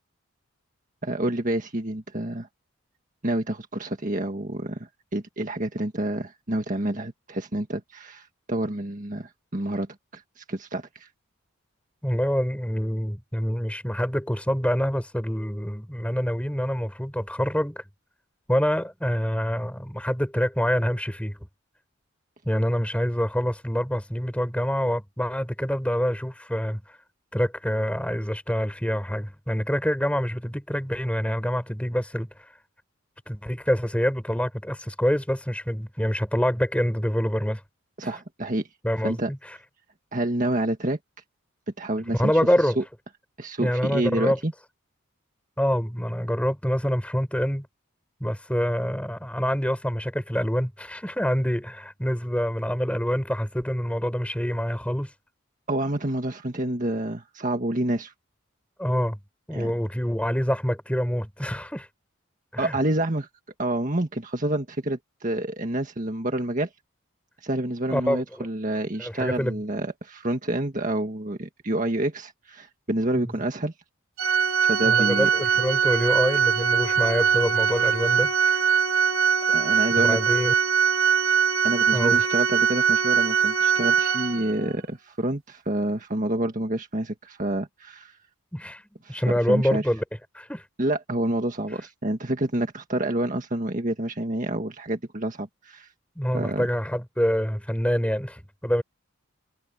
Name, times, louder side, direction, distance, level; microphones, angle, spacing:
voice 1, 1.0-2.5 3.2-9.9 10.1-11.1 38.0-38.7 39.0-39.3 40.1-41.0 41.8-42.3 42.8-42.9 43.4-44.5 55.7-58.1 59.5-59.7 62.6-63.3 63.6-66.7 67.4-73.7 74.7-75.3 79.5-80.2 81.6-88.1 89.0-89.2 89.5-89.9 90.8-95.9 96.3-96.7, right 1 dB, 35° right, 1.8 m, -28 dB
voice 2, 12.0-17.8 18.5-21.4 22.4-26.8 27.3-32.3 33.3-37.6 38.8-39.6 42.1-42.8 43.6-44.4 45.6-47.7 48.2-55.1 58.8-59.2 59.5-61.9 62.5-62.8 67.9-68.2 69.0-69.6 73.2-73.3 74.8-78.6 80.0-80.5 81.9-82.2 88.5-88.8 89.1-90.0 90.3-90.6 96.1-98.8, equal, 5° left, 5.1 m, -26 dB
Organ, 74.2-84.8, right 7 dB, 70° right, 4.9 m, -22 dB
head